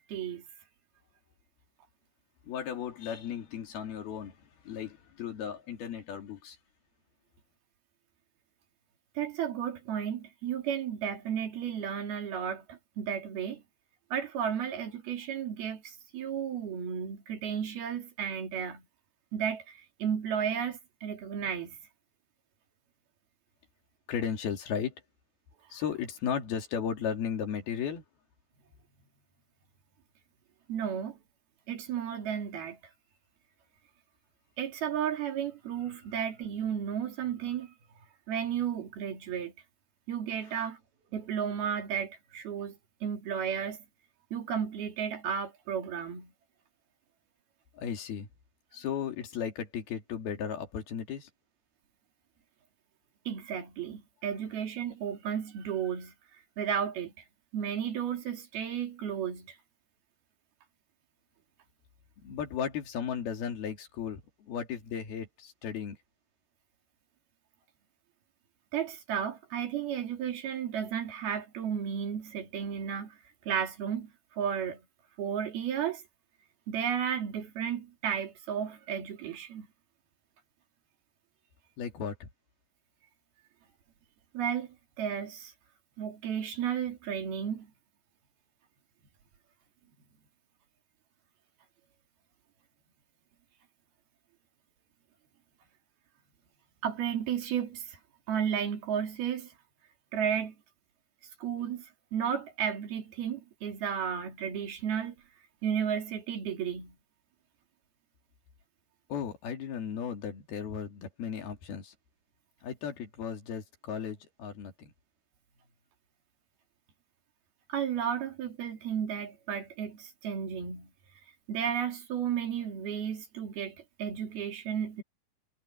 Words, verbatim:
days. What about learning things on your own, like through the internet or books? That's a good point. You can definitely learn a lot that way, but formal education gives you mm, credentials and uh, that employers recognize. Credentials, right? So it's not just about learning the material. No, it's more than that. It's about having proof that you know something when you graduate. You get a diploma that shows employers you completed a program. I see. So it's like a ticket to better opportunities. Exactly. Education opens doors. Without it, many doors stay closed. But what if someone doesn't like school? What if they hate studying? That's tough. I think education doesn't have to mean sitting in a classroom for four years. There are different types of education. Like what? Well, there's vocational training, apprenticeships, online courses, trade schools. Not everything is a traditional university degree. Oh, I didn't know that there were that many options. I thought it was just college or nothing. A lot of people think that, but it's changing. There are so many ways to get education.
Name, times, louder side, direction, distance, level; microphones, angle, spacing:
voice 1, 0.1-0.4 9.2-13.6 14.1-18.8 19.3-21.8 30.7-31.2 31.7-32.8 34.6-37.7 38.3-39.5 40.1-40.8 41.1-43.8 44.3-46.3 53.3-56.1 56.6-57.1 57.5-59.5 68.7-73.2 73.5-74.1 74.4-74.8 75.2-76.0 76.7-79.7 84.3-84.7 85.0-85.5 86.0-87.7 96.8-98.0 98.3-99.5 100.1-100.5 101.4-101.9 102.1-105.1 105.6-106.9 117.7-120.9 121.5-125.0, right 8 dB, 85° right, 4.9 m, -33 dB
voice 2, 2.4-6.6 24.1-24.9 25.7-28.0 40.4-40.5 47.7-48.3 48.7-51.3 62.2-66.0 81.8-82.3 109.1-111.9 112.6-114.9, left 7 dB, 85° left, 4.8 m, -35 dB
omnidirectional pair, 4.3 m